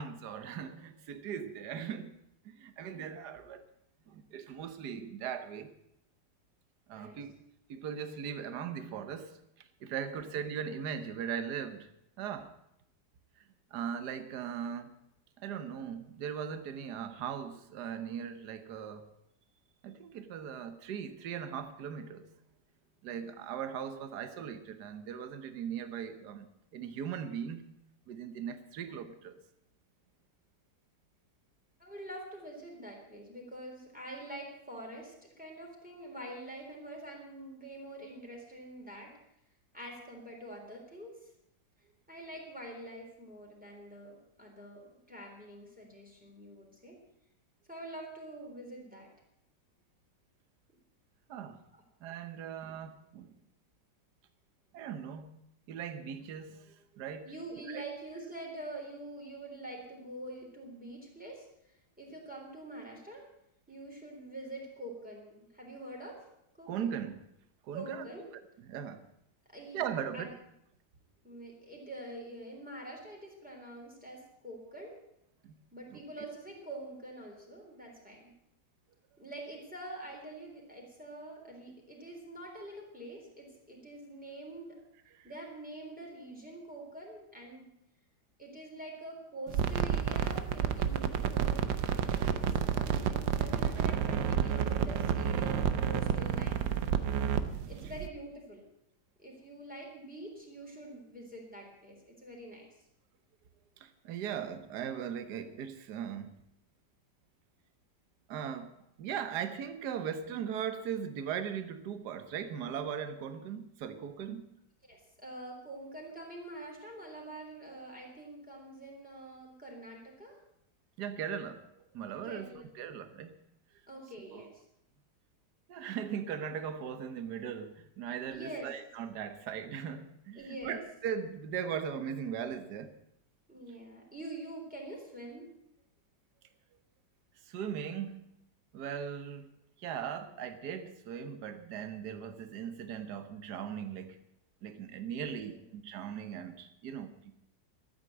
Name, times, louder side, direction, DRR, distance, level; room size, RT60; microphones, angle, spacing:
voice 1, 0.0-2.1 2.4-3.6 4.1-5.7 6.9-7.3 7.7-9.3 9.8-11.9 12.2-12.5 13.7-14.9 15.4-19.0 19.8-22.3 23.0-27.6 28.1-29.4 51.3-51.6 52.0-53.3 54.7-55.3 55.7-57.3 57.7-57.8 66.7-67.2 67.7-68.1 68.6-69.0 69.7-70.3 75.4-75.6 75.9-76.0 85.1-85.3 103.8-106.4 108.3-114.6 121.0-121.7 121.9-122.5 122.8-123.3 124.2-124.4 125.7-132.9 137.5-138.3 138.7-139.5 139.8-144.2 144.6-147.4, right 8 dB, 65° right, 10 dB, 1.5 m, -39 dB
voice 2, 31.8-39.2 39.7-41.3 42.1-47.0 47.7-49.1 51.7-51.8 57.2-63.3 63.7-66.3 66.6-66.9 67.7-68.3 69.5-69.8 70.1-70.3 71.2-75.0 75.7-78.3 79.2-84.8 85.2-87.8 88.4-96.6 97.7-98.7 99.2-102.7 114.8-120.4 122.2-122.7 123.9-124.6 128.3-128.7 130.4-130.8 133.5-135.5 145.2-145.6, right 1 dB, 5° right, -1 dB, 3.6 m, -46 dB
sound 1, 89.5-98.1, right 8 dB, 85° right, 1.5 m, -30 dB
13.0 x 9.5 x 7.8 m, 0.79 s
omnidirectional pair, 2.0 m